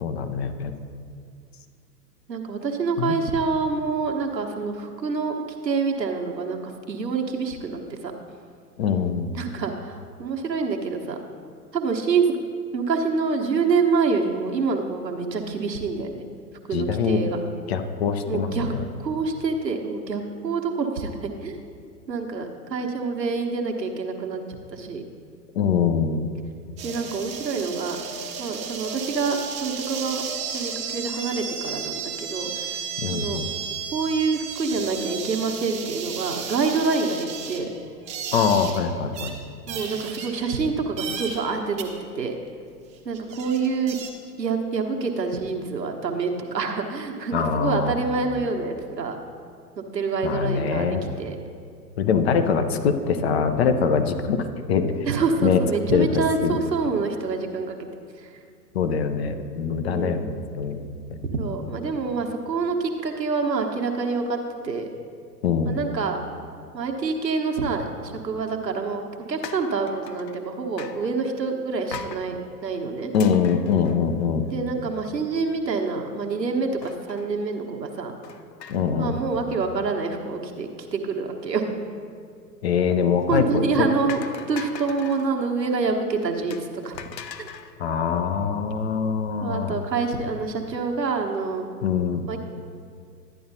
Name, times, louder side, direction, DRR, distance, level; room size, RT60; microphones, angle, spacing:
voice 1, 0.0-0.7 3.0-3.2 8.8-9.3 16.7-17.2 17.7-18.8 25.5-26.2 33.0-33.5 38.3-39.3 47.3-48.0 50.2-51.1 52.0-55.0 55.4-55.6 55.9-56.6 58.7-60.9 65.4-65.7 73.1-74.4 78.7-79.1 82.6-83.9 87.8-89.8 91.8-92.3, left 6 dB, 40° left, 8 dB, 0.7 m, -23 dB
voice 2, 2.3-8.0 9.3-11.2 11.7-12.4 12.7-16.2 16.7-17.4 18.3-18.7 19.0-21.6 22.1-24.4 24.7-25.0 26.8-28.0 28.4-30.2 30.5-32.8 33.1-33.4 33.9-37.7 39.7-41.9 42.1-42.3 43.0-44.0 44.4-49.2 49.9-51.4 55.0-57.8 58.2-58.3 59.9-60.2 61.2-64.4 64.6-64.9 65.6-66.2 66.7-73.1 74.5-78.1 78.9-81.7 83.3-87.0 87.4-87.5 89.4-91.7 92.2-92.4, right 4 dB, 80° right, 2 dB, 1.2 m, -26 dB
sound 1, 26.8-38.8 39.1-39.3 39.7-40.6 41.0-41.4 41.8-41.9 42.8-42.9 43.1-44.1, right 6 dB, 15° right, 0.6 m, -33 dB
sound 2, 69.4-70.4 70.8-71.1 71.9-72.2 73.1-74.5 74.9-75.0 75.2-75.3 76.8-77.3 78.2-79.0 79.3-79.6 83.2-83.5 84.1-85.3 86.5-87.8, left 7 dB, 80° left, 0.7 m, -40 dB
12.5 x 9.4 x 2.8 m, 2.2 s
figure-of-eight pair, 115°, 49 cm